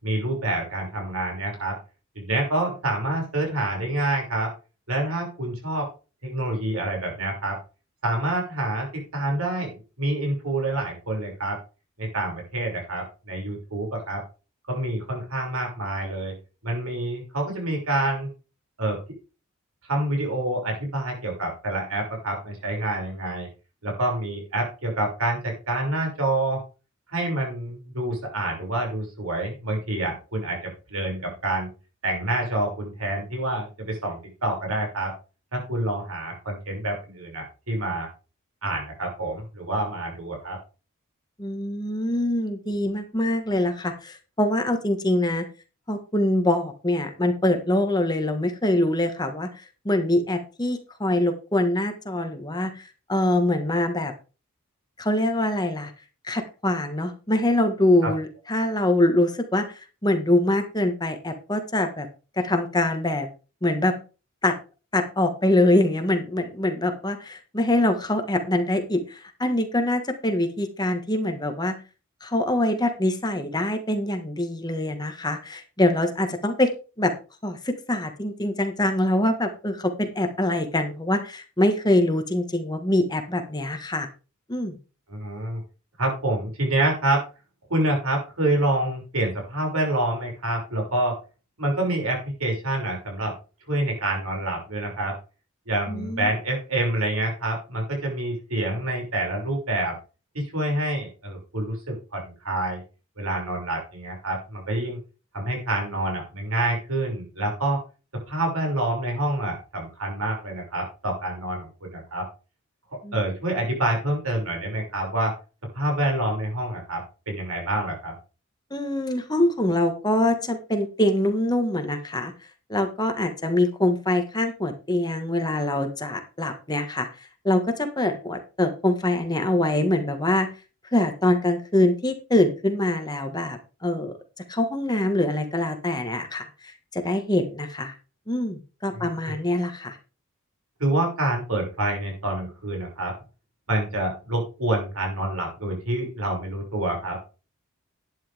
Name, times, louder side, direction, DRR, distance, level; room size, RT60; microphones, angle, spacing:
voice 1, 0.0-1.8 2.1-4.5 4.9-5.9 6.2-7.6 8.0-9.7 10.0-11.6 12.0-14.2 14.7-16.3 16.6-18.3 18.8-19.0 19.8-23.5 23.8-26.6 27.1-31.7 32.0-35.1 35.5-38.1 38.6-40.6 58.0-58.1 85.1-85.6 86.0-87.2 87.7-91.2 91.6-93.3 93.7-95.2 95.7-100.0 100.3-102.8 103.2-105.0 105.3-107.8 108.3-112.3 113.1-115.3 115.7-118.1 138.9-139.3 140.8-143.1 143.7-147.3, right 1 dB, 90° right, 1 dB, 6.2 m, -27 dB
voice 2, 41.4-45.5 45.9-49.5 49.8-54.1 55.0-55.9 56.3-62.1 62.4-63.3 63.6-63.9 64.4-64.5 64.9-71.8 72.2-76.7 77.0-77.1 77.4-84.1 84.5-84.8 95.9-96.3 113.0-113.2 118.7-122.3 122.7-130.5 130.9-137.9 138.3-140.0, left 1 dB, 20° left, 6 dB, 1.5 m, -24 dB
11.5 x 9.8 x 3.5 m, 0.33 s
head